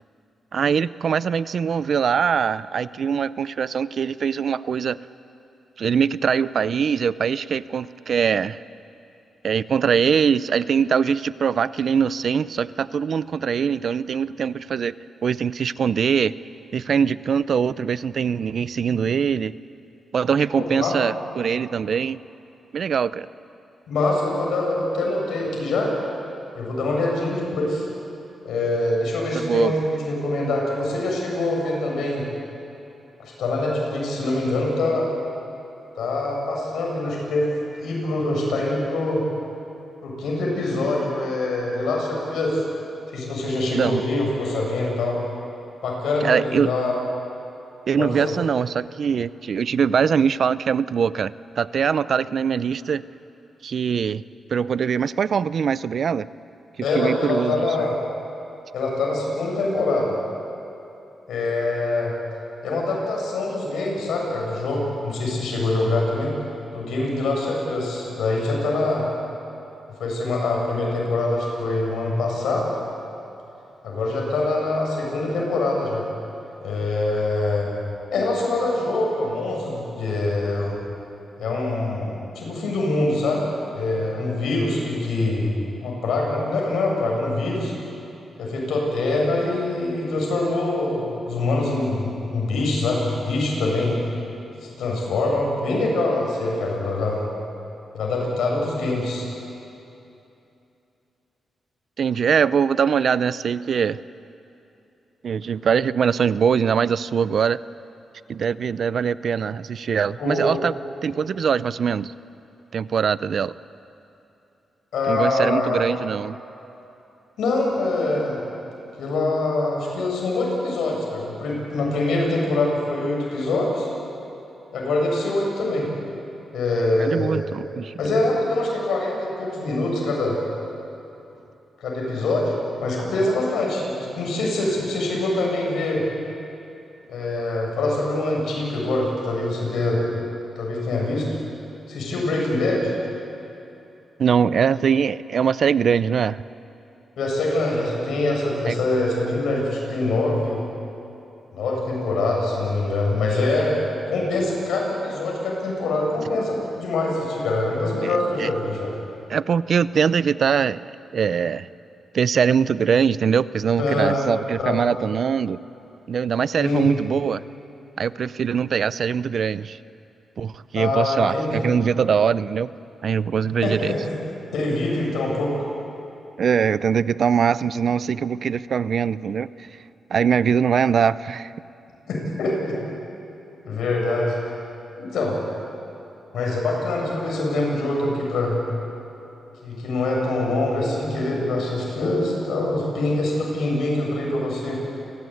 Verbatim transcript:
Aí ele começa meio que se envolver lá, aí cria uma conspiração que ele fez alguma coisa, ele meio que traiu o país, aí o país quer, ir con- quer, quer ir contra eles, aí ele tem que dar o jeito de provar que ele é inocente, só que tá todo mundo contra ele, então ele não tem muito tempo de fazer coisa, tem que se esconder, ele fica indo de canto a outro, ver se não tem ninguém seguindo ele, pode dar uma recompensa Ah, por ele também. Bem legal, cara. massa, eu vou dar, eu até anotei aqui já. Eu vou dar uma olhadinha depois. É, deixa eu ver Essa é se tem boa. um pra te recomendar aqui. Você já chegou a ver também? Acho que tá na Netflix, se não me engano, tá, tá passando. Acho que deve ir pro, está indo pro, pro quinto episódio. É, The Last of Us. Não sei se você já chegou a Não, ver ou ficou sabendo e tal. Bacana cara, também, eu, dá eu não vi umas. essa não, só que ti- eu tive vários amigos que falam que é muito boa, cara. Tá até anotado aqui na minha lista que para eu poder ver. Mas pode falar um pouquinho mais sobre ela? Que eu fiquei Ela, bem ela curioso tá nisso aí. na, ela tá na segunda temporada. É, é uma adaptação dos games, sabe, cara, do jogo. Não sei se você chegou a jogar também. Do game The Last of Us. Daí já tá na. Foi a semana, a primeira temporada, acho que foi no ano passado. Agora já tá na, na segunda temporada já. É, é relacionado a jogo, a monstros. É, é um tipo fim do mundo, sabe? É um vírus que, que uma praga, não não é, não é uma praga, é um vírus que afetou a Terra e, e transformou os humanos em, em bichos, sabe? Os bichos também se transformam. Bem legal a série, cara. Ela, ela foi adaptada dos games. Entendi. É, eu vou, vou dar uma olhada nessa aí, que eu tive várias recomendações boas, ainda mais a sua agora. Acho que deve, deve valer a pena assistir ela. Mas ela tá, O, tem quantos episódios, mais ou menos? Temporada dela. Tem uma série muito grande, a, não. não, é, ela, acho que são oito episódios, cara. O prim- Na primeira temporada foi oito episódios, agora deve ser oito também. É de boa, É, então. mas é rapidão, acho que é quarenta e poucos minutos cada, cada episódio, mas compensa bastante. Não sei se se você chegou também a ver, é, falar sobre uma antiga agora, que talvez você tenha, talvez tenha visto. Assistiu Breaking Bad? Não, essa aí é uma série grande, não é? Essa é grande, essa tem essa, É, essa, essa é bem grande, acho que tem nove, nove temporadas, se não me engano. Mas é, compensa cada episódio, cada temporada, compensa demais assistir, cara. É uma das melhores que eu já vi já. é porque eu tento evitar é, ter série muito grande, entendeu? Porque senão eu vou querer, sei lá, vou Ah, querer ficar tá. maratonando, entendeu? Ainda mais se a série for muito Sim. boa, aí eu prefiro não pegar série muito grande. Porque eu posso, sei Ah, lá, ficar entendi. querendo ver toda hora, entendeu? Aí eu não consigo ver direito. Evita então um pouco. É, eu tento evitar ao máximo, senão eu sei que eu vou querer ficar vendo, entendeu? Aí minha vida não vai andar. Verdade. Então, mas é bacana. Deixa eu ver se eu lembro de outro aqui pra, que, que não é tão longo assim, que é Last of Us e tal. Os Pin- Esse do Pinguim que eu falei pra você.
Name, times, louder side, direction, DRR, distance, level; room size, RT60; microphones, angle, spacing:
voice 1, 0.5-5.0 5.8-8.6 9.4-14.9 15.2-16.3 16.7-19.5 20.1-22.2 22.7-23.3 29.3-29.7 43.7-44.0 46.2-46.7 47.9-53.0 53.6-54.2 54.5-56.3 56.9-57.9 102.0-104.0 105.2-107.6 108.3-110.7 111.0-112.1 112.7-113.5 115.1-116.4 127.0-128.0 144.2-146.4 148.7-148.8 158.4-158.5 159.3-160.8 161.1-161.7 162.1-165.6 166.1-167.4 168.0-169.8 170.4-172.7 173.0-173.9 176.4-179.7 180.1-181.5, right 7 dB, 60° right, 17 dB, 0.6 m, -22 dB
voice 2, 20.5-20.9 23.9-25.9 26.5-27.9 28.4-32.2 33.2-35.1 36.0-37.5 37.8-39.2 40.0-42.6 43.1-45.2 45.8-46.9 48.0-48.3 56.8-57.9 58.7-60.1 61.3-62.1 62.6-66.3 66.7-69.1 70.0-72.7 73.8-76.0 76.6-77.7 78.1-80.7 81.4-83.4 83.7-85.5 85.8-87.7 88.4-94.0 94.6-97.2 97.9-99.3 110.2-110.6 114.9-115.8 117.4-118.4 119.0-123.9 124.7-125.9 126.5-127.4 128.0-130.4 131.8-136.0 137.1-140.1 140.6-141.3 141.9-142.9 147.2-150.6 151.5-153.8 154.1-158.9 163.8-164.3 164.6-164.8 166.6-166.9 170.7-171.7 173.6-174.1 174.5-175.6 182.1-182.8 183.6-184.3 185.0-185.4 186.3-188.7 189.6-194.8, left 2 dB, 85° left, -2 dB, 7.7 m, -24 dB
29.0 x 16.5 x 9.4 m, 2.8 s
cardioid pair, 95°, 0 cm